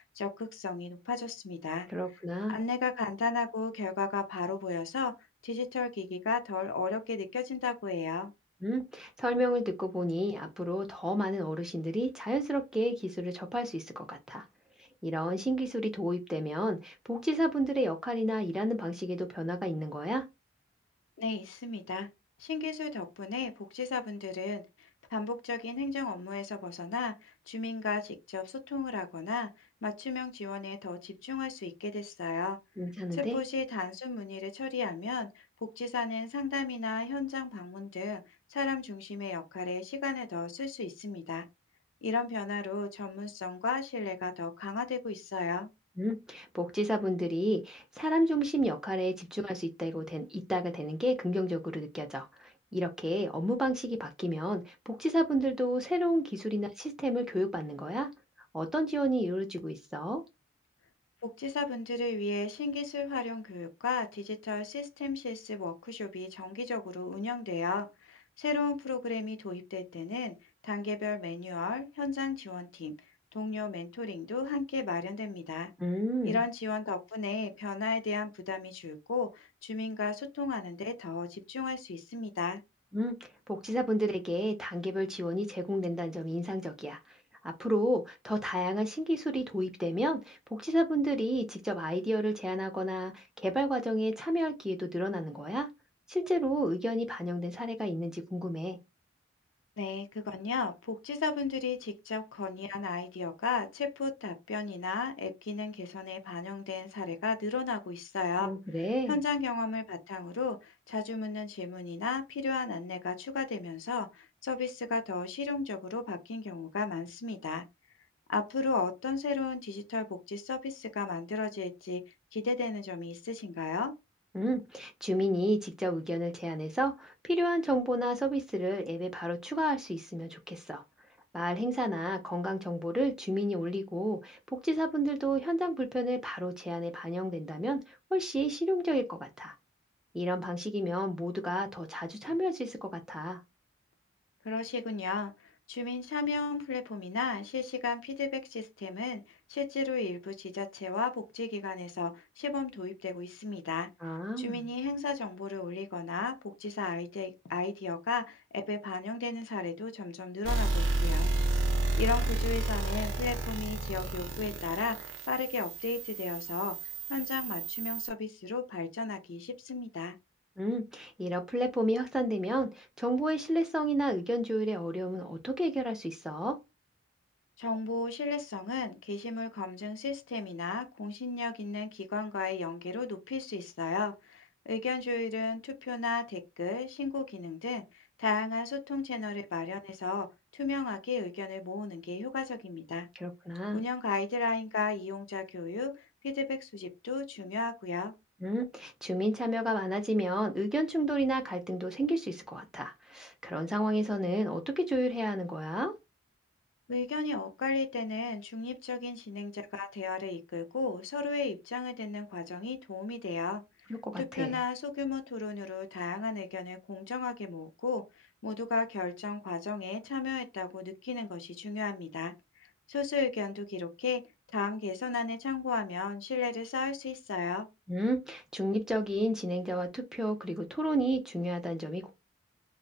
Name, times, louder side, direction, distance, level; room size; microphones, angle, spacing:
voice 1, 0.0-1.9 2.5-5.1 5.4-8.3 21.2-22.1 22.4-24.7 25.1-29.5 29.8-32.6 33.1-38.2 38.5-41.5 42.0-45.7 61.2-70.4 70.6-72.9 73.3-75.7 76.2-82.6 99.8-108.5 109.1-117.6 118.3-122.0 122.3-123.9 144.4-145.3 145.7-149.2 149.5-153.9 154.4-161.3 161.9-166.8 167.1-170.2 177.6-190.3 190.5-193.1 193.7-195.9 196.2-198.1 206.9-213.6 214.2-218.0 218.4-222.3 222.9-224.2 224.5-227.7, left 4 dB, 80° left, 0.4 m, -34 dB
voice 2, 1.9-2.6 8.6-14.4 15.0-20.3 32.8-33.4 46.0-58.1 58.5-60.2 75.8-76.4 82.9-83.1 83.5-87.2 87.4-95.7 96.1-98.8 108.4-109.2 124.3-130.8 131.3-139.5 140.1-143.4 154.0-154.6 170.6-176.6 193.2-193.8 198.4-205.9 213.9-214.6 227.9-232.1, equal, 5° right, 0.3 m, -31 dB
sound 1, 160.4-168.1, right 2 dB, 75° right, 0.5 m, -31 dB
2.4 x 2.0 x 2.6 m
head